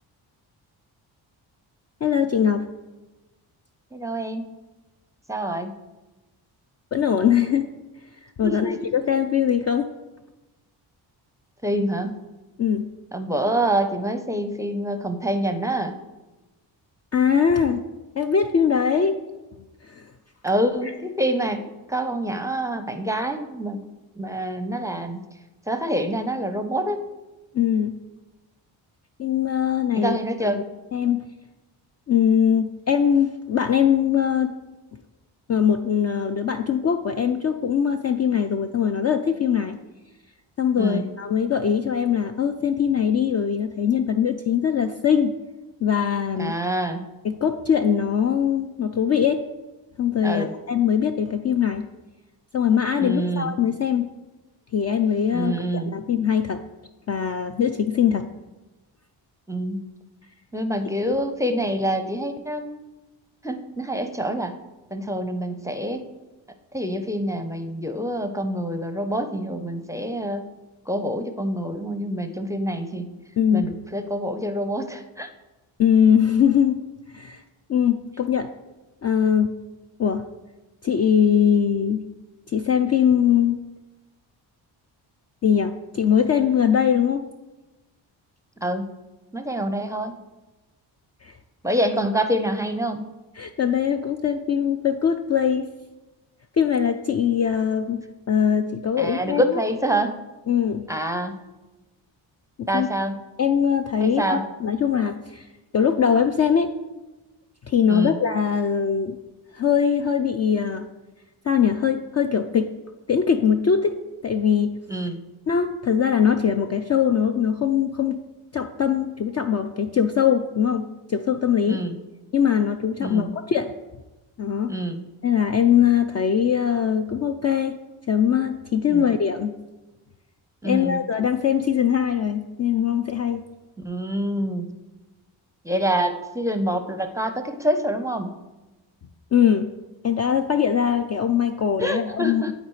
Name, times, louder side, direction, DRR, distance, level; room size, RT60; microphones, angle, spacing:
voice 1, 2.0-2.7 6.9-7.7 8.4-9.9 12.6-12.9 17.1-17.8 18.1-19.2 19.9-20.1 27.5-27.9 29.2-30.5 30.9-31.2 32.1-34.5 35.5-39.8 40.6-45.3 45.8-46.5 47.2-49.4 50.0-51.9 52.5-54.1 54.7-56.6 57.1-58.2 61.0-61.2 73.4-73.7 75.8-76.8 77.1-77.4 77.7-78.5 79.0-79.6 80.0-80.2 80.8-82.1 82.5-83.6 85.4-87.3 91.2-91.3 93.4-95.7 96.6-99.5 100.5-100.9 102.6-102.9 103.4-105.5 105.7-106.7 107.7-109.2 109.5-110.9 111.5-112.7 113.1-114.8 115.5-118.2 118.5-121.8 122.3-123.7 124.4-124.7 125.2-127.8 128.1-129.6 130.6-133.4 139.3-139.7 140.0-142.4, left 8 dB, 35° left, 7 dB, 0.4 m, -21 dB
voice 2, 3.9-4.5 5.3-5.8 8.4-8.9 11.6-12.2 13.1-16.0 20.4-21.6 21.9-23.8 24.2-25.2 25.7-27.0 29.9-30.6 40.7-41.0 46.4-47.0 50.2-50.5 53.0-53.5 55.3-55.9 59.5-59.9 60.5-62.8 63.4-64.5 64.9-66.1 66.7-70.4 70.9-73.1 73.5-75.3 88.6-88.9 89.3-90.2 91.6-93.0 99.0-100.1 100.9-101.4 102.7-103.2 104.0-104.5 107.9-108.2 114.9-115.2 121.7-122.0 123.0-123.3 124.7-125.0 128.9-129.0 130.6-131.0 133.8-134.7 135.6-138.4 141.8-142.5, right 1 dB, 5° right, 7 dB, 0.6 m, -26 dB
12.0 x 4.1 x 3.2 m, 1.1 s
supercardioid pair, 55°, 49 cm